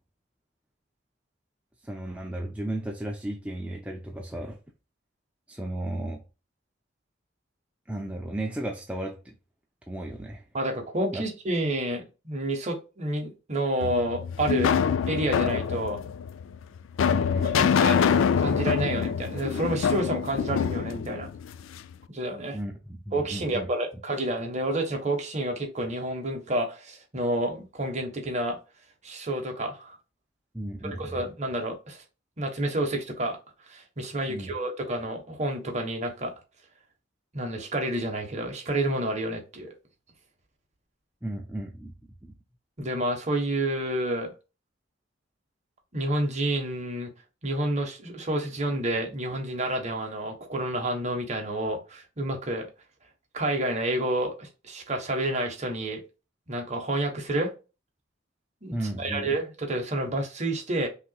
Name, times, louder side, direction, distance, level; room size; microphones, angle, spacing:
voice 1, 1.8-4.6 5.5-6.2 7.9-9.3 9.9-10.4 11.1-11.2 17.1-17.9 22.5-23.7 30.5-31.2 34.3-34.5 41.2-41.9 42.2-42.3 58.7-59.4, right 1 dB, 5° right, 0.6 m, -34 dB
voice 2, 10.5-14.7 15.1-16.0 17.5-21.3 22.1-22.6 23.1-28.6 29.0-30.0 30.8-32.0 32.4-33.4 33.7-36.3 37.3-39.7 42.8-44.3 45.9-47.1 47.4-52.7 53.3-56.0 56.5-57.5 58.6-60.9, right 1 dB, 40° right, 1.2 m, -29 dB
sound 1, 13.8-21.9, left 7 dB, 90° left, 0.3 m, -25 dB
5.7 x 2.9 x 2.3 m
head